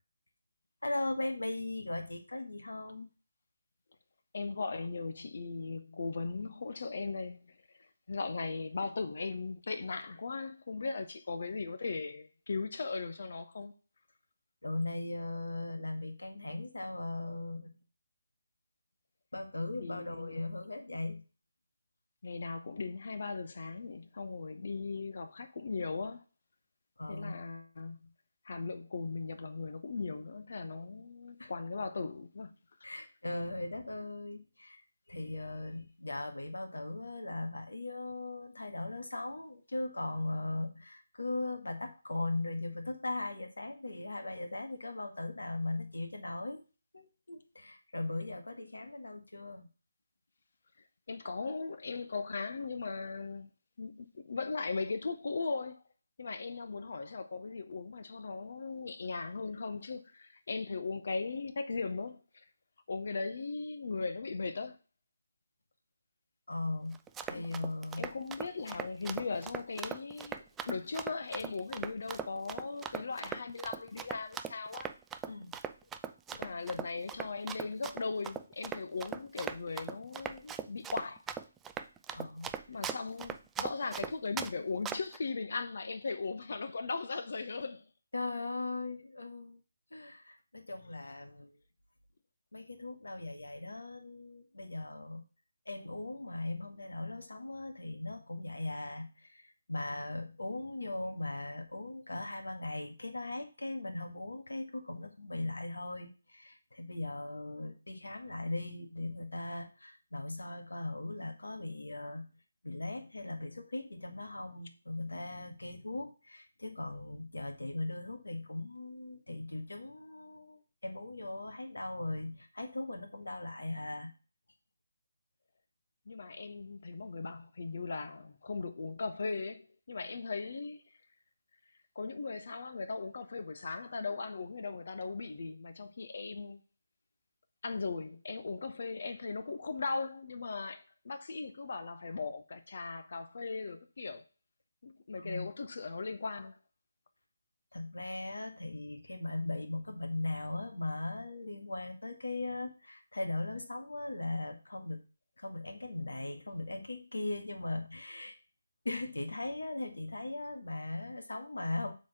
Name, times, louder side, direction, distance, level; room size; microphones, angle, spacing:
voice 1, 0.8-3.1 14.6-17.7 19.3-21.2 27.0-27.4 31.4-31.5 32.8-46.6 46.9-49.7 66.5-67.0 67.3-68.1 75.3-75.6 82.1-82.5 88.1-89.6 89.9-91.6 92.5-95.2 95.6-112.3 112.6-124.1 145.2-145.5 147.7-155.0 155.4-158.4 158.8-161.9, left 2 dB, 70° left, 1.7 m, -38 dB
voice 2, 4.3-7.4 8.1-13.7 19.8-20.4 22.2-26.2 27.1-28.1 28.4-32.5 51.1-53.5 53.8-55.8 56.2-62.4 62.9-64.8 67.3-67.5 68.0-74.9 76.3-81.2 82.7-87.9 126.1-130.8 131.9-136.6 137.6-144.2 144.8-146.6, left 4 dB, 50° left, 1.0 m, -38 dB
Run, 66.9-84.5 84.9-85.2, right 8 dB, 10° right, 0.4 m, -39 dB
7.4 x 4.1 x 6.7 m
figure-of-eight pair, 150°, 0 cm